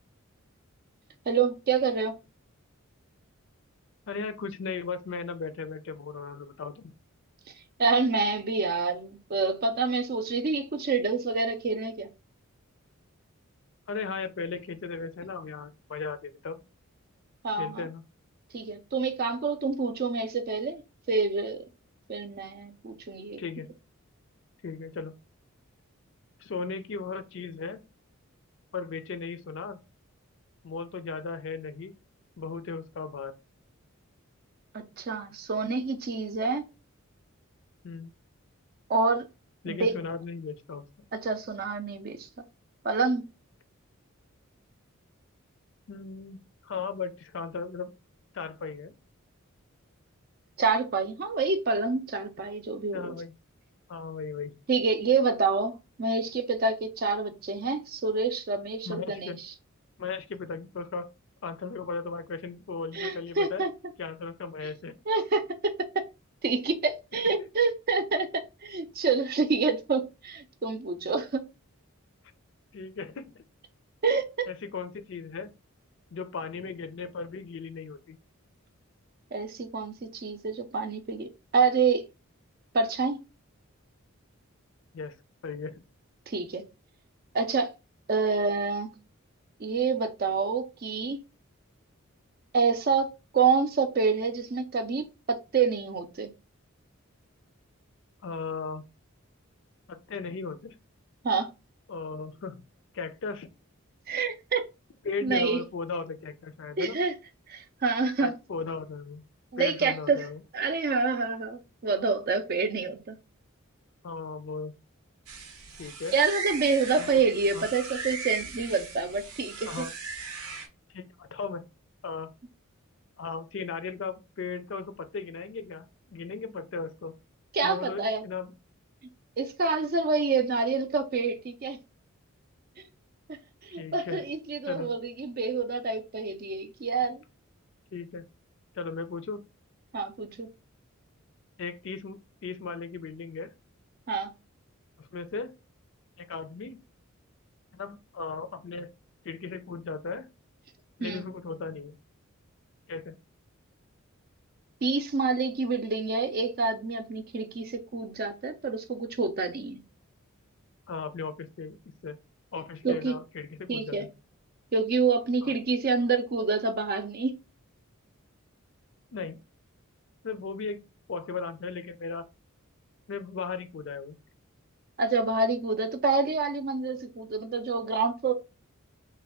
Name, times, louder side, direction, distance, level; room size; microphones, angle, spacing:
voice 1, 1.3-2.2 7.8-12.1 17.4-17.8 18.5-20.8 21.1-21.6 22.1-23.4 34.7-36.6 38.9-39.2 39.7-40.0 41.2-42.3 42.8-43.2 50.6-53.2 54.7-59.3 63.0-63.7 65.1-65.7 66.4-68.3 68.6-71.4 74.0-74.5 79.3-81.3 81.5-82.0 82.7-83.2 86.3-86.6 87.3-87.7 88.1-88.9 89.6-91.2 92.5-95.1 95.5-96.3 101.2-101.5 104.1-104.7 105.2-105.6 106.8-107.1 107.5-108.3 109.5-110.2 110.5-113.2 116.1-119.9 127.5-128.2 129.4-131.8 133.6-137.2 139.9-140.5 144.1-144.3 151.0-151.2 154.8-159.8 162.8-163.1 163.7-164.1 164.7-167.4 175.0-178.3, right 4 dB, 45° right, 0.4 m, -27 dB
voice 2, 4.1-6.9 13.9-16.6 17.6-18.0 23.4-23.7 24.6-25.2 26.4-27.8 28.7-29.8 30.6-31.9 32.4-33.3 37.8-38.1 39.6-40.8 45.9-46.4 46.6-47.9 48.3-48.9 52.9-53.4 53.9-54.5 58.9-59.4 60.0-61.1 61.4-63.6 64.0-65.0 72.7-73.4 74.5-75.5 76.1-78.2 84.9-85.2 85.4-85.8 98.2-98.9 99.9-100.8 101.9-102.6 102.9-103.5 105.0-107.0 108.2-109.2 109.6-110.4 114.0-114.8 115.8-116.1 117.0-117.2 117.5-117.7 119.7-119.9 120.9-121.7 122.0-122.3 123.2-127.2 127.6-128.5 133.8-134.2 134.7-134.9 137.9-138.3 138.7-139.4 141.6-143.5 145.0-145.5 146.2-146.8 147.7-148.9 149.2-150.3 151.0-152.0 152.9-153.2 160.9-162.2 162.5-164.1 165.4-165.5 169.1-169.4 170.2-172.3 173.1-174.2, left 4 dB, 55° left, 0.4 m, -36 dB
sound 1, 115.3-120.7, right 5 dB, 75° right, 0.7 m, -38 dB
3.3 x 2.2 x 3.4 m
head